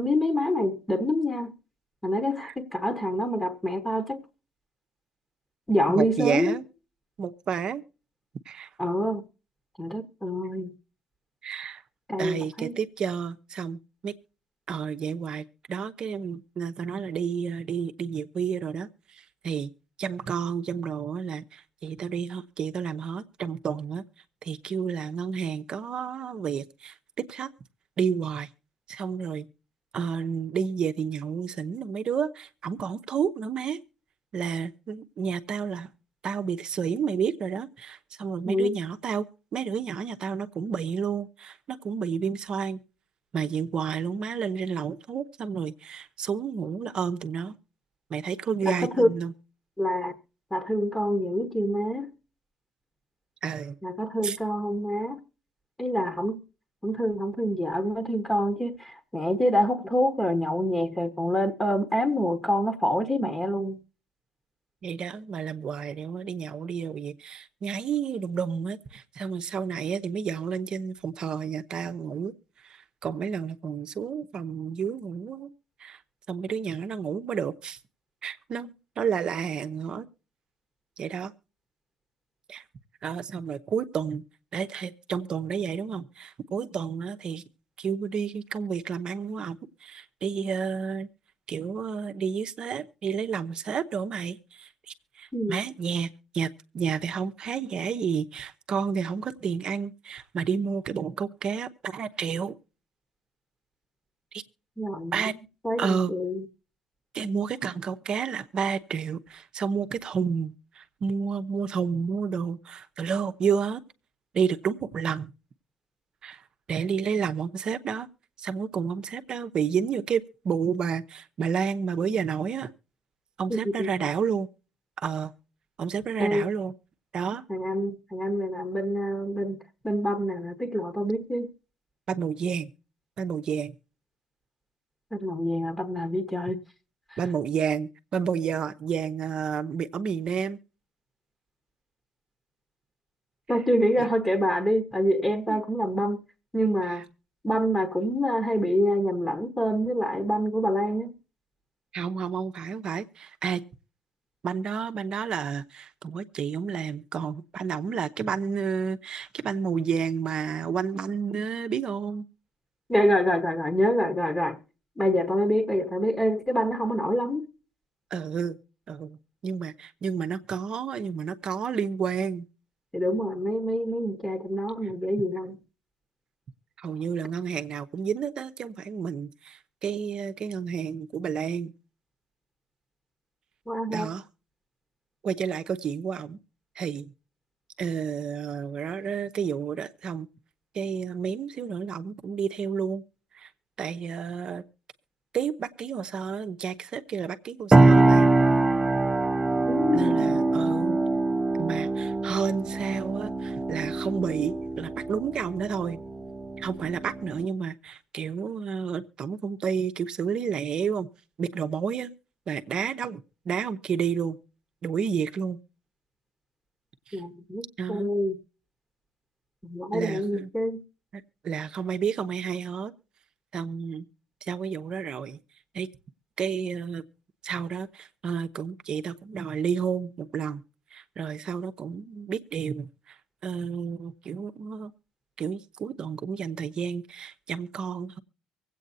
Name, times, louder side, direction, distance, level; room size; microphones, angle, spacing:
voice 1, 0.0-1.5 2.0-4.2 5.7-6.6 8.8-9.2 9.8-10.7 12.1-12.7 38.4-38.8 48.6-49.1 49.8-50.1 50.5-52.1 53.8-55.2 55.8-56.4 56.8-63.8 95.3-95.6 104.8-105.2 105.6-106.4 123.5-124.1 126.2-126.4 127.5-129.6 129.8-131.5 135.1-136.6 137.1-137.2 143.5-146.2 146.5-147.0 147.4-151.1 162.9-164.6 165.0-167.5 172.9-175.5 183.7-184.1 199.7-200.4 217.1-218.4 219.6-220.8, equal, 10° left, 1.2 m, -26 dB
voice 2, 5.9-6.6 7.2-7.8 8.5-8.7 11.4-11.8 12.2-14.1 14.7-19.7 20.0-24.0 24.4-27.5 28.0-28.5 28.9-29.5 29.9-33.8 34.3-35.9 36.2-39.3 39.5-42.8 43.3-47.5 48.1-49.3 53.4-53.8 54.2-54.4 64.8-72.3 72.6-75.5 75.8-76.0 76.3-77.8 78.2-80.1 81.0-81.3 82.5-82.6 83.0-84.2 84.5-87.4 87.8-91.1 91.5-102.5 104.3-104.4 105.1-105.3 105.8-106.1 107.1-113.8 114.3-115.3 116.2-116.4 116.7-118.1 118.4-122.7 123.4-124.5 125.0-125.3 125.8-126.7 127.1-127.4 132.1-132.7 133.2-133.8 137.2-140.6 144.0-144.1 145.5-145.6 151.9-153.6 154.4-162.3 168.1-168.6 168.9-172.5 176.8-181.7 183.9-184.2 185.2-186.4 186.7-187.1 187.8-190.3 190.7-193.0 193.3-193.5 193.8-194.6 195.3-198.3 199.9-201.0 201.6-206.0 206.6-211.1 211.4-212.1 212.5-214.4 214.8-215.6 217.1-217.2 217.8-218.1 219.9-220.5 221.1-222.9 223.5-224.1 224.4-225.4 225.7-225.9 226.4-227.0 227.4-230.6 230.9-234.9 235.4-238.2, right 6 dB, 45° right, 0.8 m, -31 dB
sound 1, 197.7-207.4, right 2 dB, 15° right, 0.5 m, -23 dB
24.0 x 8.5 x 2.7 m
cardioid pair, 130°, 2 cm